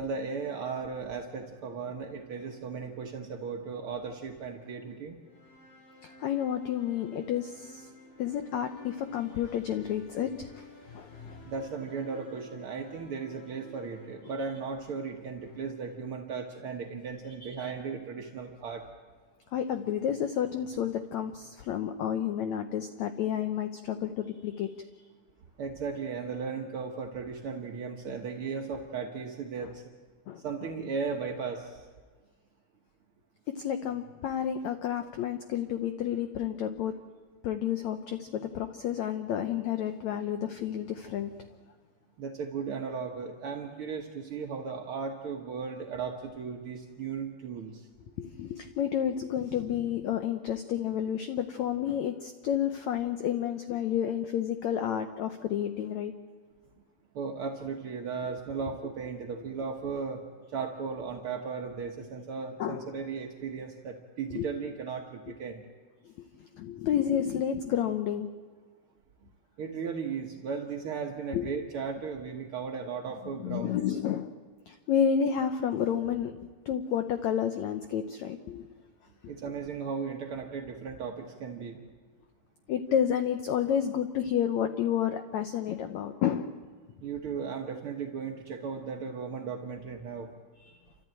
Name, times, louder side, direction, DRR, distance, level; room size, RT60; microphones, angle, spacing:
voice 1, 0.0-5.2 11.4-18.8 25.6-29.8 30.4-31.9 42.2-47.9 57.1-60.2 60.5-65.6 69.6-73.8 79.3-81.8 87.0-90.3, right 5 dB, 70° right, 1 dB, 1.3 m, -36 dB
sound 1, 2.2-16.1, left 2 dB, 65° left, 7.7 m, -54 dB
voice 2, 6.0-7.9 8.2-11.5 17.4-17.7 19.5-24.7 30.3-30.4 33.5-37.0 37.4-41.3 48.2-56.1 62.6-62.9 64.3-64.5 66.0-66.1 66.4-68.3 71.3-71.5 73.4-74.3 74.7-76.4 76.6-78.7 79.2-79.3 82.7-86.5 90.6-90.8, left 9 dB, 90° left, 8 dB, 1.6 m, -30 dB
29.5 x 14.0 x 9.0 m, 1.5 s
omnidirectional pair, 4.4 m